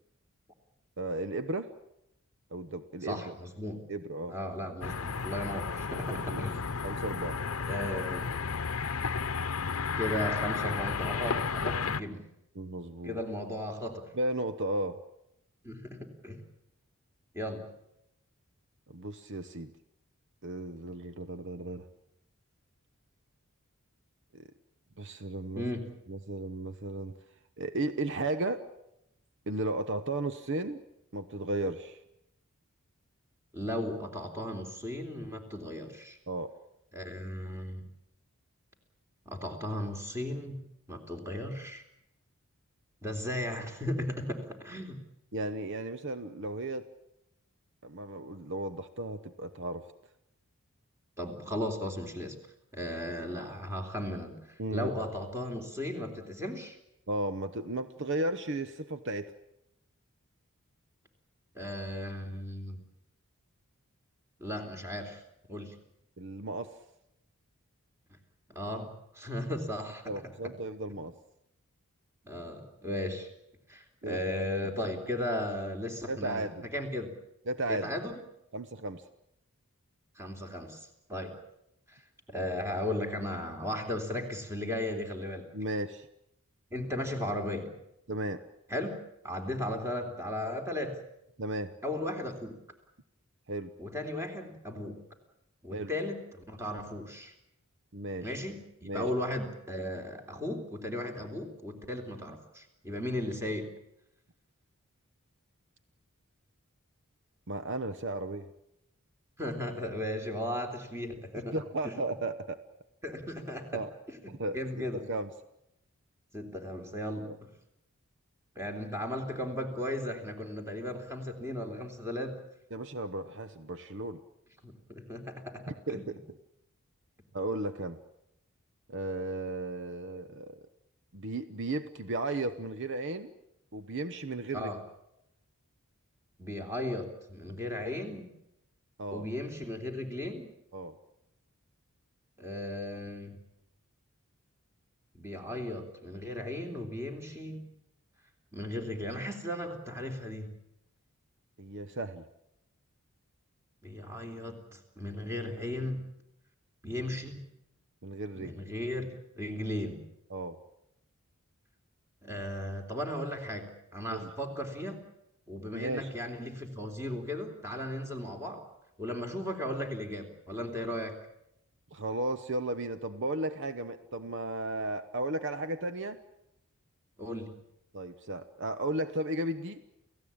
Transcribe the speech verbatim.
آه الإبرة أو الدب... الإبرة. صح مظبوط. إبرة اه. اه لا مظبوط، الله ينور. ماشي خمسة أربعة. آه، كده خمسة نقطة، اه قربت تجيب. كده مظبوط. الموضوع خطر. بقى نقطة اه. يلا. بص يا سيدي. مثلا مثلا امم مثلا مثلا ايه إيه الحاجة اللي لو قطعتها نصين ما بتتغيرش؟ لو قطعتها نصين ما بتتغيرش. اه. آم، قطعتها نصين ما بتتغيرش، ده ازاي يعني؟ يعني يعني مثلا لو هي، ما أنا لو وضحتها تبقى اتعرفت. طب خلاص خلاص مش لازم. آه لا هخمن. لو امم قطعتها نصين ما بتتقسمش. اه ما, ت... ما بتتغيرش الصفة بتاعتها. آه لا مش عارف، قولي. المقص. اه. صح. لو فصلته يفضل مقص. اه ماشي. يلا. آه طيب كده لسه ده احنا احنا تعادل. كام كده؟ ده كده تعادل. تعادل. خمسة خمسة. خمسة خمسة طيب. آه هقول لك انا واحدة، بس ركز في اللي جاية دي خلي بالك. ماشي. انت ماشي في عربية، تمام. حلو، عديت على ثلاث على ثلاثة. تمام. اول واحد اخوك، حلو. وتاني واحد ابوك، حلو. والتالت ما تعرفوش. ماشي. ماشي. يبقى اول ماشي. واحد آه اخوك، وتاني واحد ابوك، والتالت ما تعرفوش، يبقى مين اللي سايق؟ ما انا اللي سايق عربية. ماشي، ما هو تشبيه. صح. كيف ستة كده؟ خمسة. ستة خمسة يلا. يعني انت عملت كومباك كويس، احنا كنا تقريبا خمسة اتنين ولا خمسة تلاتة. يا باشا بر- حاسب برشلونة. اقول لك انا. آه... بي... بيبكي بيعيط من غير عين وبيمشي من غير رجل. اه، بيعيط من غير عين اه. وبيمشي من غير رجلين. اه. آه بيعيط من غير عين وبيمشي من غير رجلين، انا حاسس ان انا كنت عارفها دي. هي سهلة. بيعيط من غير عين، بيمشي من غير من رجل. غير رجلين. اه. آه طب انا هقول لك حاجه، انا قول. هفكر فيها، وبما انك ماشي. يعني ليك في الفوازير وكده تعالى ننزل مع بعض، ولما اشوفك هقول لك الاجابه، ولا انت ايه رايك؟ خلاص يلا بينا. طب بقول لك حاجة ما... طب ما اقول لك على حاجة تانية. قول لي. طيب سهل اقول لك. طب اجابة دي.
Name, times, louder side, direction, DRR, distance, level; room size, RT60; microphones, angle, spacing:
voice 1, 1.0-1.7 2.5-3.3 3.9-4.3 6.0-6.4 6.8-7.4 12.5-13.2 14.1-15.0 18.9-19.7 20.4-21.9 24.3-24.4 25.0-25.6 26.1-27.2 27.6-28.7 29.5-30.8 31.1-32.0 36.3-36.5 45.3-46.9 47.8-49.9 54.6-54.9 57.1-59.3 66.2-66.7 70.1-71.1 74.0-74.4 76.1-76.7 77.5-77.9 78.5-79.0 85.5-86.1 88.1-88.4 91.4-91.7 93.5-93.7 95.7-95.9 97.9-98.3 98.8-99.1 107.5-108.5 111.5-112.6 113.7-113.9 114.3-114.6 114.9-115.3 117.2-117.3 122.7-124.2 125.7-126.2 127.3-128.0 128.9-130.6 131.1-133.3 133.7-134.7 139.0-139.3 140.7-141.0 151.6-152.3 158.0-158.5 160.3-160.6 164.1-164.3 165.7-166.1 171.9-176.2 177.9-179.8, right 2 dB, 55° right, 10 dB, 1.0 m, -34 dB
voice 2, 3.0-3.8 4.3-6.8 7.6-8.4 10.0-12.2 13.0-14.1 15.6-16.4 17.3-17.7 25.6-25.9 33.5-36.2 36.9-37.8 39.2-40.6 40.9-41.8 43.0-45.0 51.2-52.3 52.7-56.8 61.5-62.8 64.4-65.2 65.5-65.7 68.5-70.0 72.2-73.3 73.7-77.1 77.7-78.2 80.1-81.3 81.9-82.0 82.3-85.5 86.7-87.7 88.7-88.9 89.2-91.0 91.8-92.6 93.8-95.0 95.6-97.3 98.2-103.7 109.4-111.9 113.0-113.8 114.1-115.0 116.3-117.5 118.5-122.4 124.6-126.0 134.5-134.8 136.4-138.3 139.1-140.5 142.4-143.4 145.1-147.7 148.5-150.5 153.8-156.0 156.8-157.4 158.3-160.0 162.2-165.0 165.5-168.6 169.0-171.2 177.2-177.5, left 1 dB, 10° right, 4 dB, 3.4 m, -36 dB
sound 1, 4.8-12.0, left 5 dB, 75° left, 0.9 m, -33 dB
29.0 x 16.5 x 8.8 m, 0.83 s
head